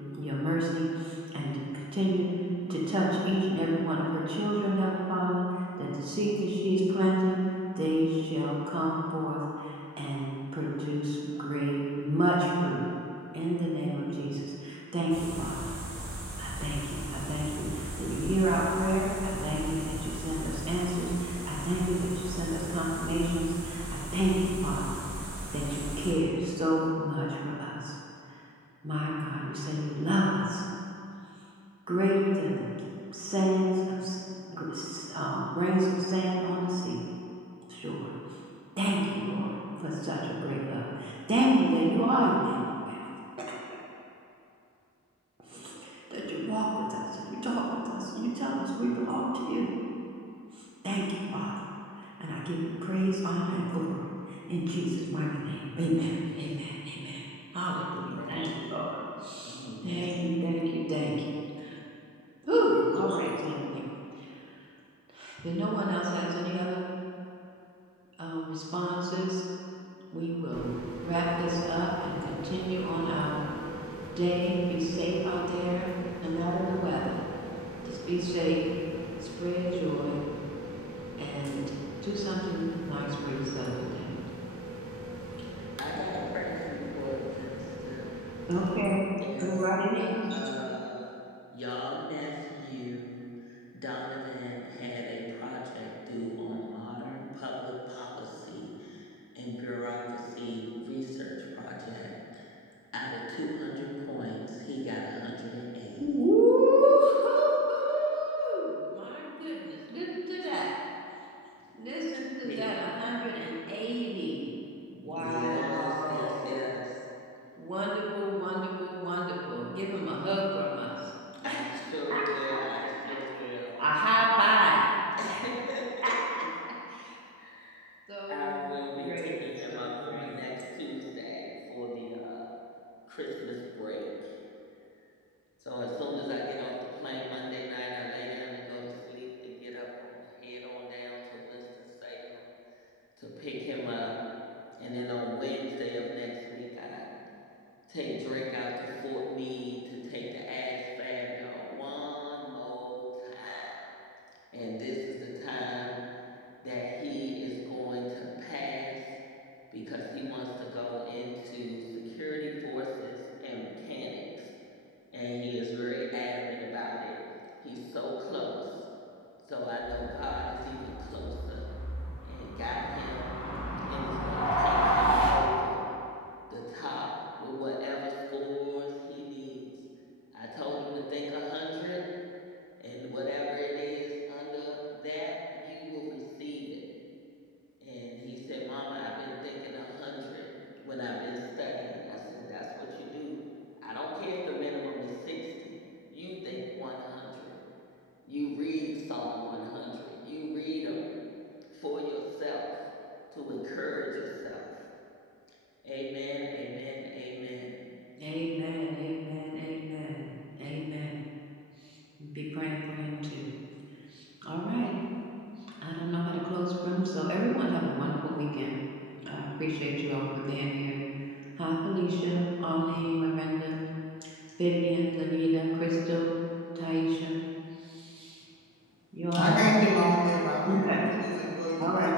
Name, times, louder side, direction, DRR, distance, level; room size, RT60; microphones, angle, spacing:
voice 1, 0.0-12.8 13.3-15.8 16.4-25.0 25.5-28.0 28.3-28.4 28.8-30.6 31.9-32.7 33.1-37.1 37.7-38.4 38.8-43.1 45.4-49.7 50.6-51.1 51.3-51.5 52.0-57.2 57.5-59.0 59.2-61.3 61.6-61.8 62.4-63.9 64.2-64.5 65.1-66.9 68.2-69.4 70.1-70.7 71.0-73.4 74.1-75.9 76.2-77.2 77.8-78.6 79.2-80.2 81.2-81.6 82.0-84.1 88.5-89.1 89.4-90.4 106.0-110.7 111.8-114.5 114.9-116.5 117.6-121.1 121.4-121.6 122.1-124.8 125.3-125.4 126.0-126.4 126.9-127.2 128.1-128.6 129.0-129.4 129.7-130.3 208.2-210.3 210.6-211.2 211.9-213.4 214.1-215.0 215.8-218.8 219.2-223.8 224.2-224.3 224.6-226.4 226.7-227.3 227.8-228.4 229.1-229.6 230.6-231.0 231.8-232.1, right 1 dB, 25° right, -5 dB, 0.9 m, -30 dB
sound 1, 15.1-26.1, right 1 dB, 40° right, 1.2 m, -38 dB
voice 2, 57.9-58.6 59.5-60.1 62.9-63.0 85.4-88.1 89.2-89.5 90.0-91.1 91.5-102.6 102.9-106.0 112.4-112.6 115.2-117.0 121.4-123.8 125.2-125.9 127.4-132.5 133.1-134.4 135.6-142.4 143.2-144.1 144.8-147.1 147.9-153.7 154.5-156.0 156.6-159.1 159.7-164.5 165.1-167.2 167.6-168.8 169.5-171.7 172.2-173.4 173.9-175.8 176.5-177.1 177.4-179.7 180.3-182.0 182.8-186.8 187.8-190.5 190.8-193.4 193.8-195.7 196.1-197.5 198.3-201.0 201.7-202.8 203.3-204.8 205.8-207.8 230.7-231.0 232.0-232.1, left 1 dB, 85° left, -2 dB, 1.0 m, -37 dB
sound 2, 70.5-88.8, right 1 dB, 80° right, 0.7 m, -40 dB
sound 3, 169.9-175.3, right 1 dB, 25° left, 0.9 m, -30 dB
voice 3, 229.3-232.1, equal, 60° left, -5 dB, 1.4 m, -26 dB
5.3 x 4.3 x 4.7 m, 2.7 s
head